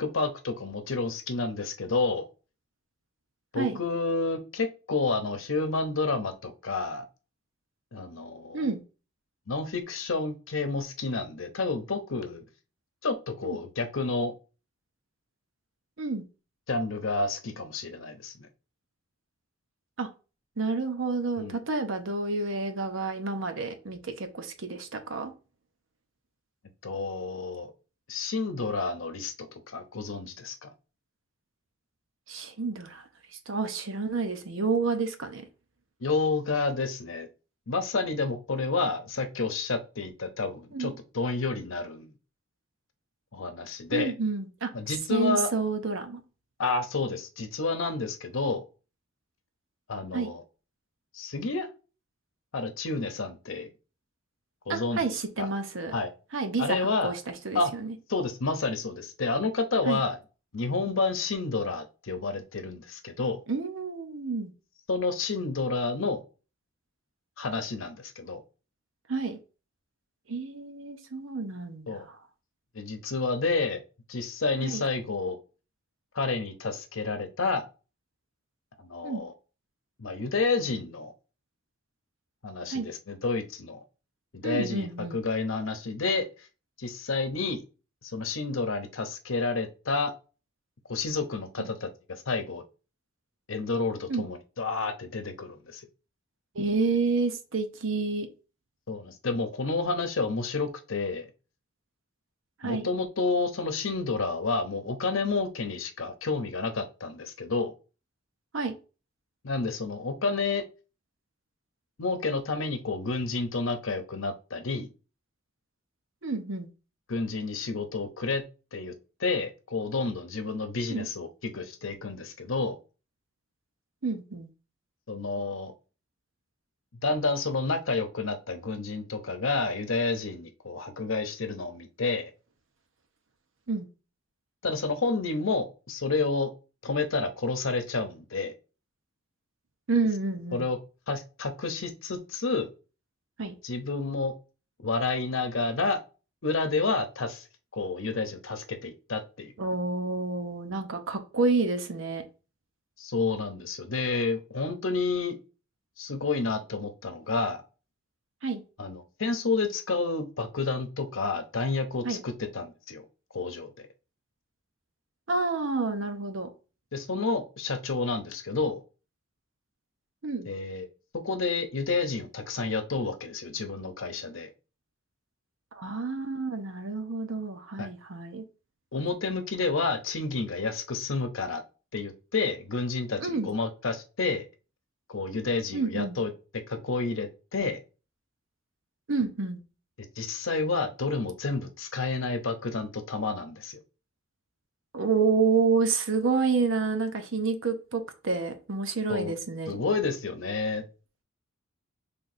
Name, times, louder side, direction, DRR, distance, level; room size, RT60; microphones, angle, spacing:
voice 1, 0.0-2.2 3.5-7.0 7.9-8.7 9.5-12.4 13.0-14.3 16.7-18.5 21.4-21.6 26.8-27.7 28.1-30.7 36.0-37.3 37.7-42.1 43.3-44.1 44.7-45.5 46.6-48.6 49.9-50.4 51.1-51.7 52.5-53.7 54.7-55.1 55.4-55.5 55.9-56.1 56.6-57.1 57.5-57.7 58.1-60.2 60.5-63.4 64.9-66.2 67.4-68.4 71.9-72.1 72.7-73.8 74.1-75.4 76.1-77.7 78.8-79.3 80.0-81.1 82.4-83.8 84.3-86.5 86.8-87.6 88.0-90.1 90.9-91.9 92.3-92.6 93.5-95.8 98.9-101.3 102.6-107.7 109.4-110.6 112.0-114.9 117.1-118.4 118.7-118.9 119.2-122.8 125.1-125.7 127.0-132.3 134.6-136.5 136.8-138.5 140.5-140.8 141.1-142.7 143.6-144.3 144.8-146.0 146.4-147.5 147.7-149.5 153.0-155.4 156.0-157.6 158.8-163.0 163.3-163.9 166.9-168.8 170.5-170.9 171.2-174.5 177.8-177.9 178.9-181.6 181.9-184.4 185.1-186.3 186.7-187.8 190.2-193.8 199.1-199.3 199.7-200.8, left 3 dB, 75° left, 8 dB, 0.8 m, -30 dB
voice 2, 20.6-25.3 32.3-33.1 33.5-35.4 40.7-40.9 43.9-44.7 45.1-46.2 50.1-50.3 54.7-55.9 56.3-57.2 57.4-58.0 59.8-60.0 63.5-64.5 69.1-69.4 70.3-72.2 74.6-74.8 79.0-79.2 82.7-82.9 84.4-85.2 94.1-94.3 96.5-98.3 102.6-102.9 108.5-108.7 116.2-116.7 120.9-121.1 124.0-124.5 133.7-133.9 139.9-140.7 143.4-143.6 149.6-152.2 158.4-158.6 162.0-162.2 165.3-166.5 170.2-170.5 175.7-178.4 183.2-183.5 185.7-186.2 189.1-189.6 194.9-199.8, right 4 dB, 70° right, 7 dB, 0.9 m, -29 dB
5.9 x 3.4 x 2.6 m, 0.33 s
head